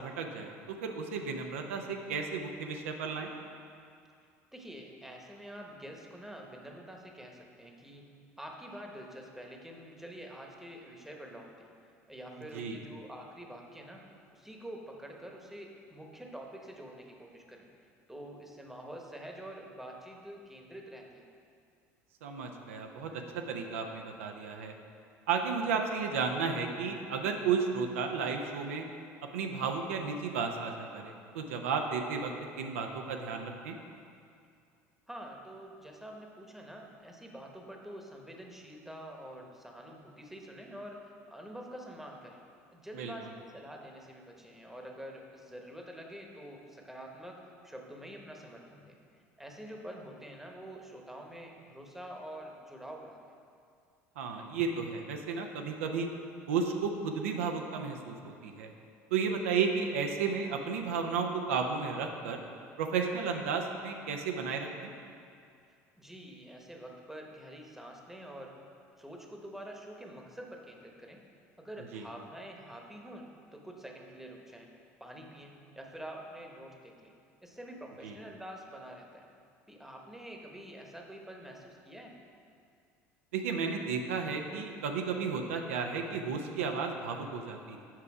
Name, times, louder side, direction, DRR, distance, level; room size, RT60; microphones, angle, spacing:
voice 1, 0.0-3.3 12.5-12.8 22.2-23.1 23.5-24.7 25.3-28.8 29.3-32.3 32.6-33.8 42.9-43.1 54.2-56.1 56.5-58.7 59.1-62.4 62.8-64.9 71.9-72.0 78.0-78.1 83.3-87.8, right 5 dB, 90° right, 3 dB, 0.6 m, -33 dB
voice 2, 4.5-11.7 12.1-14.1 14.3-21.3 35.1-42.4 42.7-49.0 49.4-53.2 66.0-68.5 69.0-71.2 71.6-74.7 75.0-77.1 77.4-79.3 79.7-82.2, right 1 dB, 5° right, 1 dB, 1.0 m, -47 dB
7.3 x 5.1 x 4.8 m, 2.4 s
hypercardioid pair, 80°, 7 cm